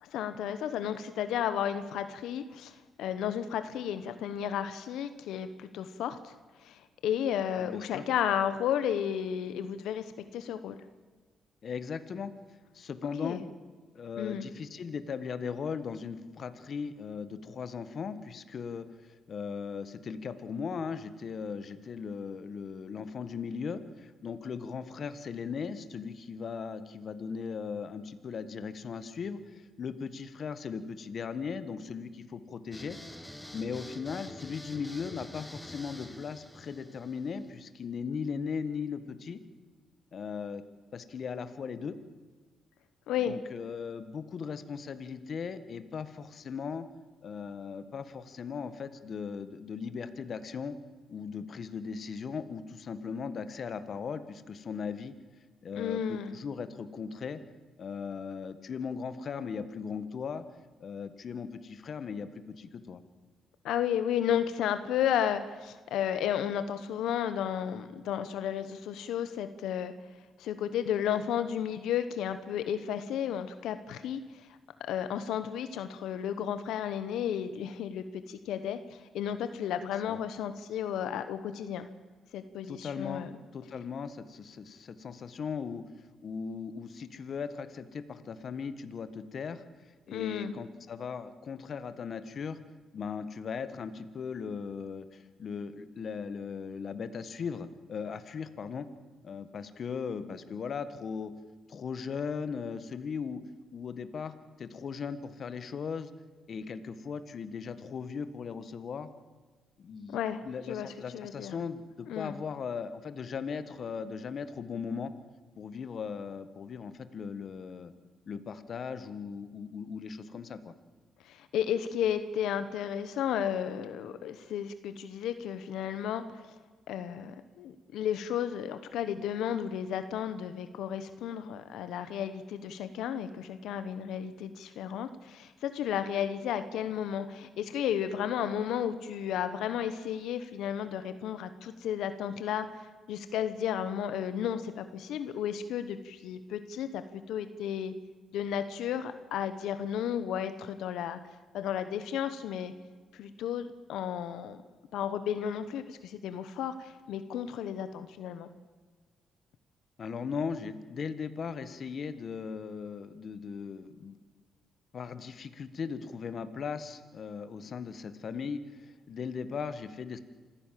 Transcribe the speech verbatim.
C'est intéressant ça, donc c'est-à-dire avoir une fratrie, heu, dans une fratrie, il y a une certaine hiérarchie qui est plutôt forte et heu, où Bien sûr. chacun a un rôle et et vous devez respecter ce rôle? Exactement. OK. Cependant, heu, Mmh. difficile d'établir des rôles dans une fratrie, heu, de trois enfants puisque, heu, c'était le cas pour moi, hein. J'étais, heu, j'étais le le l'enfant du milieu. Donc le grand frère, c'est l'aîné, celui qui va qui va donner, heu, un petit peu la direction à suivre. Le petit frère, c'est le petit dernier, donc celui qu'il faut protéger. Mais au final, celui du milieu n'a pas forcément de place prédéterminée puisqu'il n'est ni l'aîné ni le petit, heu, parce qu'il est à la fois les deux. Donc Oui. heu, beaucoup de responsabilités et pas forcément, heu, pas forcément en fait de de de liberté d'action ou de prise de décision ou tout simplement d'accès à la parole puisque son avis, heu, peut Mmh. toujours être contré. Heu: «Tu es mon grand frère, mais il y a plus grand que toi», heu: «Tu es mon petit frère, mais il y a plus petit que toi». Ah oui, oui, donc c'est un peu, heu heu et on entend souvent dans dans sur les réseaux sociaux cette, heu, ce côté de l'enfant du milieu qui est un peu effacé ou en tout cas pris, heu, en sandwich entre le grand frère, l'aîné et et le petit cadet et donc toi tu l'as C'est vraiment ça. ressenti au à au quotidien? Cette position, heu Totalement, totalement, cette ce ce cette sensation où où où si tu veux être accepté par ta famille, tu dois te taire et quand Mmh. ça va contraire à ta nature, ben, tu vas être un petit peu le le la le la bête à suivre, heu, à fuir pardon, heu, parce que parce que voilà, trop trop jeune, heu, celui où où au départ, tu es trop jeune pour faire les choses et quelquefois tu es déjà trop vieux pour les recevoir. I Ouais, la je la vois ce sen que la tu veux dire. sensation de pas Mmh. avoir, heu, en fait, de jamais être, heu, de jamais être au bon moment pour vivre, heu, pour vivre en fait le le le partage ou ou ou ou les choses comme ça, quoi. Et et ce qui a été intéressant, heu, c'est ce que tu disais que finalement, heu, les choses, en tout cas les demandes ou les attentes devaient correspondre à la réalité de chacun et que chacun avait une réalité différente. Ça, tu l'as réalisé à quel moment? Est-ce qu'il y a eu vraiment un moment où tu as vraiment essayé finalement de répondre à toutes ces attentes-là jusqu'à se dire à un moment, heu: «Non, c'est pas possible» ou est-ce que depuis petit, tu as plutôt été de nature à dire non ou à être dans la pas dans la défiance, mais plutôt en pas en rébellion non plus parce que c'est des mots forts, mais contre les attentes finalement? Alors non, j'ai dès le départ essayé de de de par difficulté de trouver ma place, heu, au sein de cette famille. Dès le départ, j'ai fait des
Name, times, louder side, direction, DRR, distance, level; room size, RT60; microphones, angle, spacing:
voice 1, 0.0-10.8 13.2-13.4 14.2-14.5 43.1-43.4 55.7-56.3 63.6-69.9 70.4-74.5 74.8-81.9 82.3-83.3 90.1-90.5 110.1-111.6 112.1-112.4 121.2-126.5 126.9-147.9 148.3-151.2 151.5-152.7 153.1-154.6 154.9-158.5, left 9 dB, 90° left, 11 dB, 1.1 m, -33 dB
voice 2, 7.6-8.0 11.6-12.3 12.7-13.4 13.9-33.0 33.5-39.4 40.1-40.6 40.9-42.0 43.2-46.8 47.2-50.8 51.1-55.1 55.6-57.4 57.8-60.4 60.8-63.0 80.0-80.2 82.7-89.6 90.1-92.6 92.9-98.9 99.2-101.3 101.7-103.4 103.7-106.1 106.5-109.1 109.8-115.1 115.6-117.9 118.3-120.7 160.0-164.2 164.9-170.2, left 6 dB, 50° left, 12 dB, 1.5 m, -38 dB
sound 1, 32.7-37.7, left 1 dB, 5° left, 1.6 m, -47 dB
26.5 x 15.0 x 7.7 m, 1.4 s
cardioid pair, 105°, 0 cm